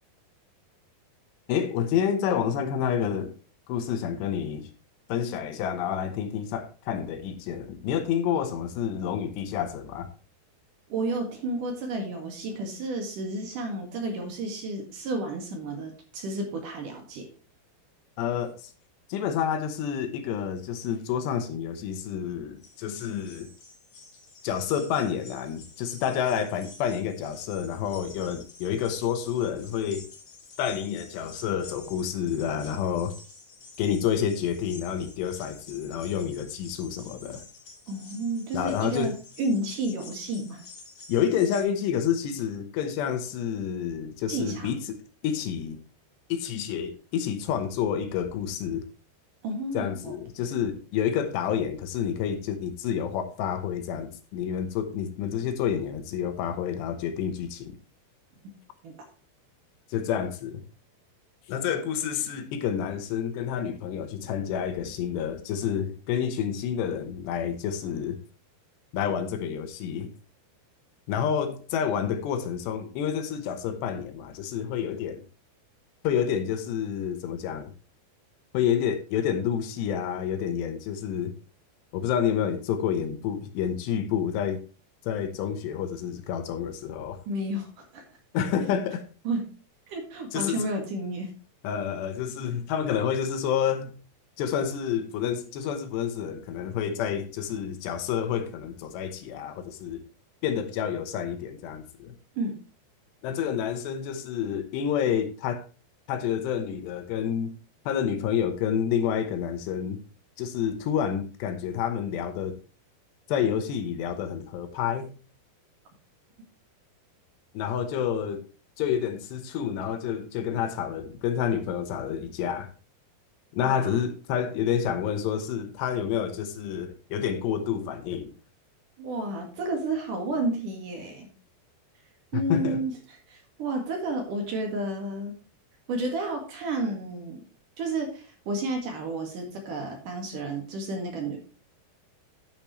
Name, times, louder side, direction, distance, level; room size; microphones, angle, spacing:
voice 1, 1.5-3.3 3.7-4.7 5.1-10.1 18.2-18.7 19.1-23.5 24.4-30.1 30.6-33.1 33.8-37.4 38.5-39.2 41.1-45.0 45.2-45.8 46.3-48.8 49.7-57.7 59.9-60.6 61.5-68.2 68.9-70.1 71.1-75.2 76.0-77.7 78.5-81.3 81.9-84.6 85.0-87.2 88.3-89.0 90.3-90.7 91.6-93.9 94.4-100.0 100.4-102.1 103.2-105.6 106.1-107.5 107.9-110.0 110.4-112.6 113.3-115.1 117.5-118.4 118.8-122.7 123.5-128.3 132.3-132.8, left 8 dB, 80° left, 3.1 m, -29 dB
voice 2, 10.9-17.3 37.9-39.1 39.4-40.6 44.3-44.7 49.4-50.1 58.8-59.1 87.3-88.0 89.2-89.4 89.9-91.3 102.4-102.5 123.6-124.0 129.0-131.3 132.3-132.9 133.3-135.3 135.9-137.4 137.8-141.4, right 2 dB, 55° right, 2.9 m, -31 dB
sound 1, 22.6-41.6, left 4 dB, 55° left, 1.4 m, -49 dB
10.0 x 8.8 x 3.1 m
omnidirectional pair, 4.9 m